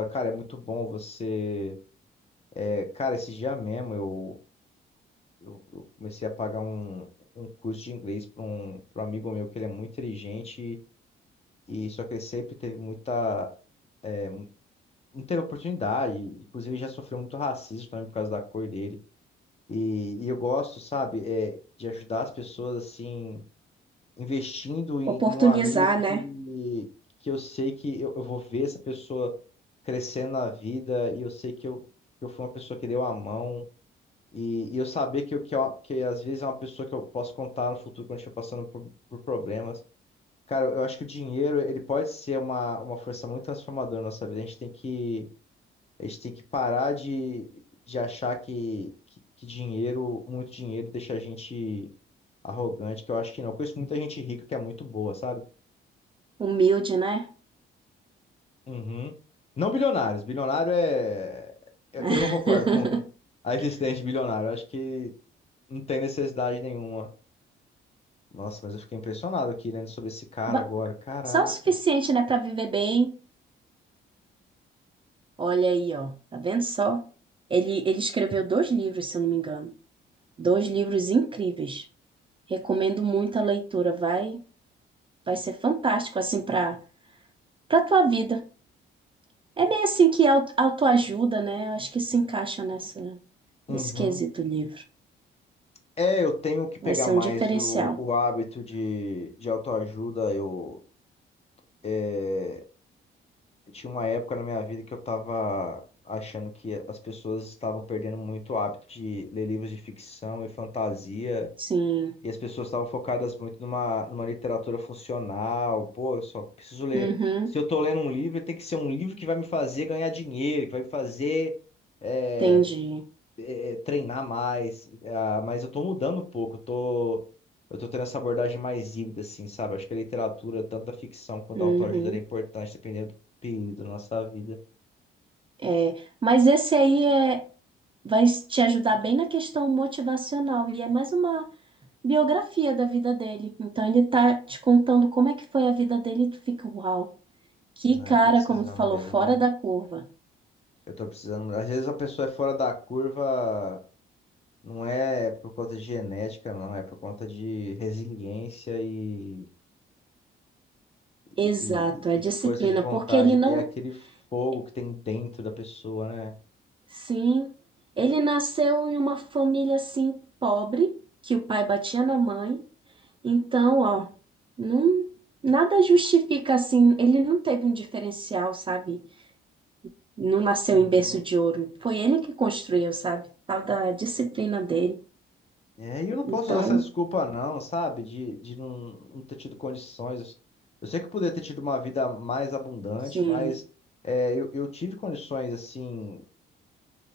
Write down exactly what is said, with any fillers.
Cara, é muito bom você. É, cara, esse dia mesmo eu, eu, eu comecei a pagar um, um curso de inglês para um, pra um amigo meu que ele é muito inteligente e só que ele sempre teve muita, é, não teve oportunidade, inclusive já sofreu muito racismo também por causa da cor dele. E, e eu gosto, sabe, é, de ajudar as pessoas assim, investindo em, em um amigo Oportunizar, né? que, que eu sei que eu, eu vou ver essa pessoa crescendo na vida e eu sei que eu, que eu fui uma pessoa que deu a mão. E, e eu saber que, eu, que, eu- que às vezes é uma pessoa que eu posso contar no futuro quando eu estiver passando por, por problemas. Cara, eu acho que o dinheiro, ele pode ser uma, uma força muito transformadora na nossa vida. A gente tem que, a gente tem que parar de, de achar que, que, que dinheiro, muito dinheiro, deixa a gente arrogante, que eu acho que não. Eu conheço muita gente rica que é muito boa, sabe? Humilde, né? Uhum. Não bilionários. Bilionário é. Eu eu não concordo com a existência de bilionário. Eu acho que não tem necessidade nenhuma. Nossa, mas eu fiquei impressionado aqui, né, sobre esse cara Ba- agora. Só o Caraca. suficiente, né, para viver bem. Olha aí, ó. Tá vendo só? Ele, ele escreveu dois livros, se eu não me engano. Dois livros incríveis. Recomendo muito a leitura. Vai, vai ser fantástico, assim, para para tua vida. É bem assim que au- autoajuda, né? Eu acho que se encaixa nessa, nesse Uhum. quesito livro. É, eu tenho que Vai pegar ser um mais o, diferencial. o hábito de, de autoajuda. Eu, é, eu tinha uma época na minha vida que eu tava achando que as pessoas estavam perdendo muito o hábito de ler livros de ficção e fantasia. Sim. E as pessoas estavam focadas muito numa, numa literatura funcional. Pô, eu só preciso ler. Se Uhum. eu tô lendo um livro, tem que ser um livro que vai me fazer ganhar dinheiro, que vai me fazer é, Entendi. é, treinar mais. Ah, mas eu tô mudando um pouco. Eu tô, eu tô tendo essa abordagem mais híbrida, assim, sabe? Acho que a literatura, tanto a ficção quanto a autoajuda, ela é Uhum. importante, dependendo do período da nossa vida. É, mas esse aí é, vai te ajudar bem na questão motivacional e é mais uma biografia da vida dele. Então ele tá te contando como é que foi a vida dele e tu fica, uau, que Ah, eu tô cara, como tu precisando falou, fora mesmo. da curva. Eu tô precisando. Às vezes a pessoa é fora da curva. Não é por conta de genética, não, é por conta de resiliência e, e, Exato, é e força de disciplina, porque ele vontade. É não, aquele fogo que tem dentro da pessoa, né? sim, ele nasceu em uma família assim pobre, que o pai batia na mãe. Então, ó, não, nada justifica assim, ele não teve um diferencial, sabe? Não nasceu em berço Uhum. de ouro. Foi ele que construiu, sabe? Tal da disciplina dele. É, e eu não posso usar essa Então, desculpa, não, sabe? De, de não, não ter tido condições. Eu sei que eu poderia ter tido uma vida mais abundante, sim. mas é, eu, eu tive condições, assim,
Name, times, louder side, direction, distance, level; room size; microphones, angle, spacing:
voice 1, 0.0-1.8 2.6-4.4 5.4-7.1 7.4-10.8 11.7-13.5 14.0-14.4 15.1-19.0 19.7-23.4 24.2-26.9 27.2-29.4 29.9-31.8 32.2-33.6 34.3-38.9 39.3-39.8 40.5-45.3 46.0-47.5 47.9-48.9 49.4-51.9 52.4-55.4 58.7-59.1 59.6-61.5 61.9-63.0 63.4-65.1 65.7-67.1 68.3-71.5 93.7-94.2 96.0-100.8 101.8-102.6 103.7-111.5 112.2-117.1 117.5-121.6 122.0-122.6 123.4-127.2 127.7-133.1 133.4-134.6 148.0-148.2 148.6-149.4 151.0-153.8 154.6-159.5 161.6-162.0 162.4-163.9 164.3-166.3 180.7-181.2 185.8-190.3 190.8-193.6 194.0-196.2, left 3 dB, 30° left, 0.7 m, -31 dB
voice 2, 25.1-26.2 56.4-57.3 62.0-63.0 70.5-70.7 71.3-73.1 75.4-77.0 77.5-79.7 80.4-81.8 82.5-84.4 85.3-86.8 87.7-88.4 89.6-93.2 93.7-94.8 96.8-98.0 111.6-112.1 116.9-117.5 122.4-123.0 131.5-132.2 135.6-137.4 138.0-141.5 142.0-147.1 147.8-150.0 161.4-163.7 166.9-167.5 168.0-170.9 171.2-172.6 173.2-174.1 174.6-175.1 175.4-179.0 180.2-185.0 186.2-186.8 193.1-193.5, right 4 dB, 25° right, 0.4 m, -24 dB
2.9 x 2.4 x 3.2 m
cardioid pair, 90°, 20 cm